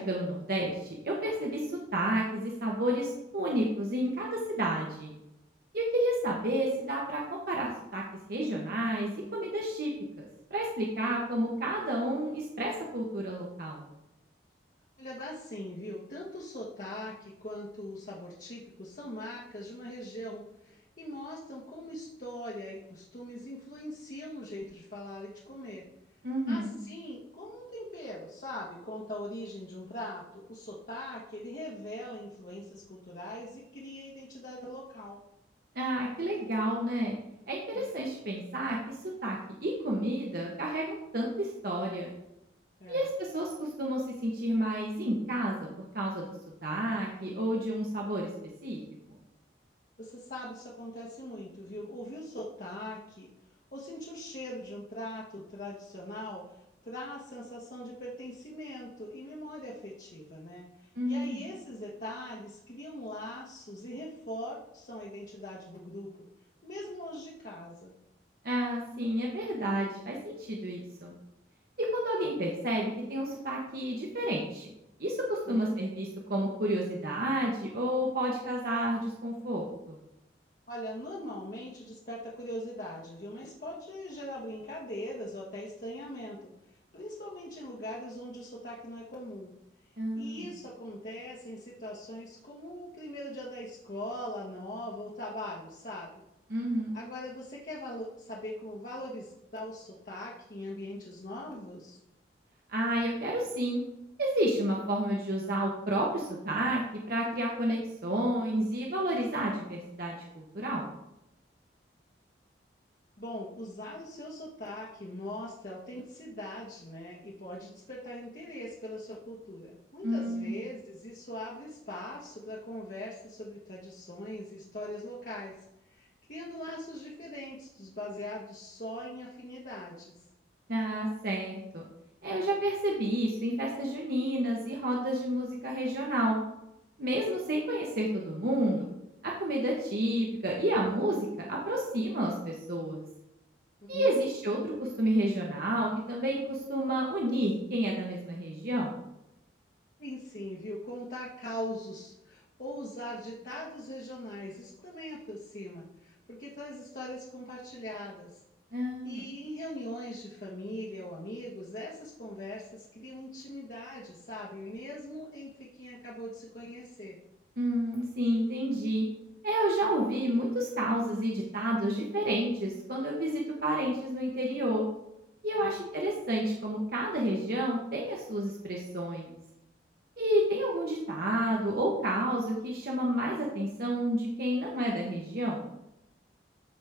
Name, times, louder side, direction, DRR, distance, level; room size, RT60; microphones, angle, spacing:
voice 1, 0.0-5.1 5.7-8.0 8.3-9.9 10.2-13.9 26.2-26.7 35.7-37.2 37.5-42.1 42.9-45.7 45.9-46.3 46.6-48.3 48.6-48.8 61.0-61.4 68.4-71.1 71.8-74.6 75.0-80.0 90.0-90.5 96.5-97.0 102.7-103.8 104.2-106.8 107.1-110.9 120.0-120.5 130.7-131.8 132.2-136.4 137.0-138.9 139.2-143.0 143.9-148.9 158.7-159.2 167.6-169.1 169.4-174.8 175.4-179.3 180.2-185.7, right 1 dB, 55° right, -2 dB, 1.2 m, -30 dB
voice 2, 15.0-25.8 26.5-35.2 37.7-37.9 42.8-43.0 50.0-53.3 53.7-56.6 56.8-66.1 66.6-67.9 75.5-75.7 80.7-89.5 90.1-96.2 96.9-102.0 113.2-125.5 125.9-130.1 143.8-144.2 150.0-158.4 159.0-167.2 175.6-175.8, left 1 dB, 50° left, -4 dB, 1.3 m, -41 dB
14.0 x 5.3 x 3.5 m, 0.87 s
head